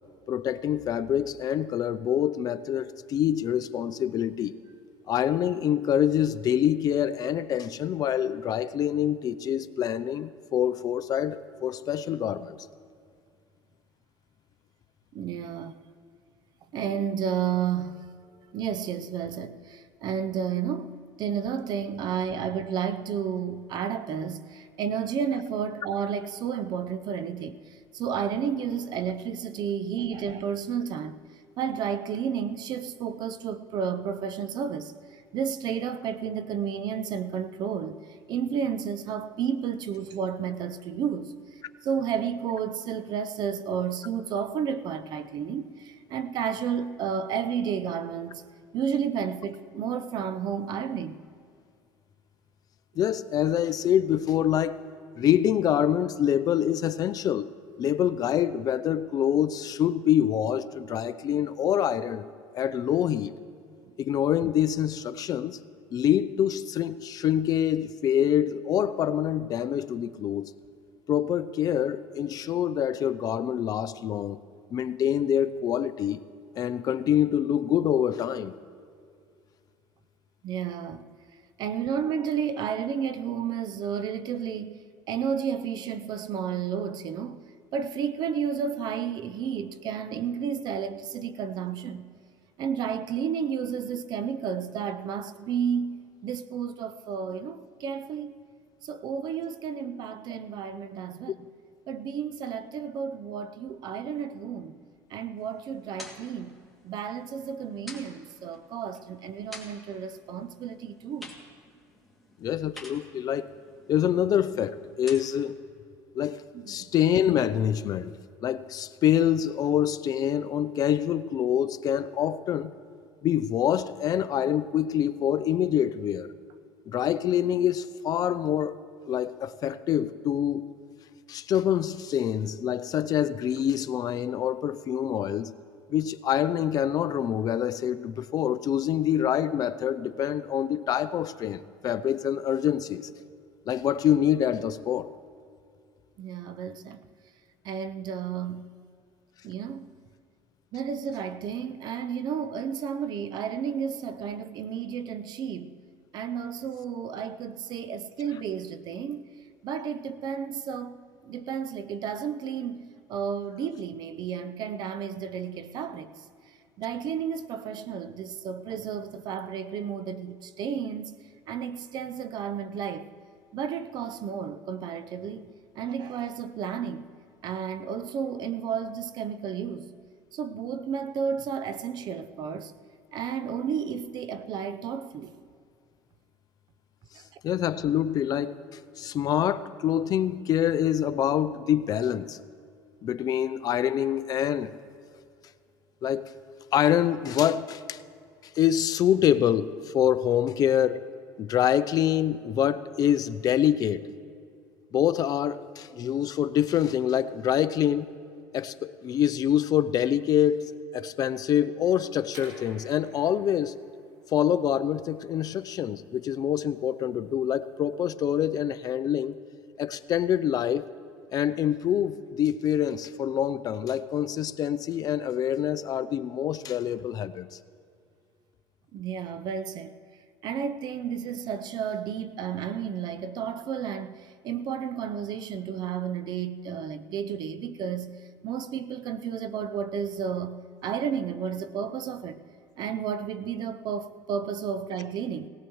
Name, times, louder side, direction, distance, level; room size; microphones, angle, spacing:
voice 1, 0.3-4.5 5.1-12.6 53.0-54.7 55.2-57.5 57.8-62.2 62.5-63.3 64.0-65.6 65.9-70.5 71.1-74.4 74.7-76.2 76.6-78.6 112.4-113.5 113.9-115.6 116.1-118.1 118.4-122.7 123.2-126.3 126.9-128.8 129.1-130.7 131.3-135.5 135.9-143.1 143.7-145.1 187.4-188.6 189.0-192.4 193.0-194.7 196.0-196.3 196.7-198.0 198.6-201.0 201.4-204.1 204.9-208.1 208.5-213.8 214.3-219.4 219.8-220.9 221.3-227.6, left 10 dB, 50° left, 0.5 m, -26 dB
voice 2, 15.1-15.8 16.7-18.1 18.5-27.6 27.9-31.2 31.6-38.0 38.3-41.3 41.8-48.4 48.7-51.2 80.4-81.0 81.6-84.8 85.1-87.4 87.7-92.1 92.6-96.0 96.2-98.4 98.8-101.3 101.9-104.8 105.1-106.5 106.8-111.4 116.5-116.9 146.2-147.1 147.6-148.7 149.4-149.9 150.7-155.7 156.1-159.2 159.6-161.0 161.2-166.1 166.8-171.2 171.5-173.1 173.5-175.5 175.8-177.0 177.4-179.9 180.3-182.7 183.1-185.3 187.2-187.3 228.9-229.9 230.4-238.2 238.4-242.4 242.8-245.5, right 7 dB, 60° right, 0.7 m, -32 dB
sound 1, 105.4-115.5, left 2 dB, ahead, 2.5 m, -50 dB
sound 2, 212.3-217.9, right 2 dB, 85° right, 4.1 m, -52 dB
18.5 x 18.0 x 3.1 m
supercardioid pair, 100°, 8 cm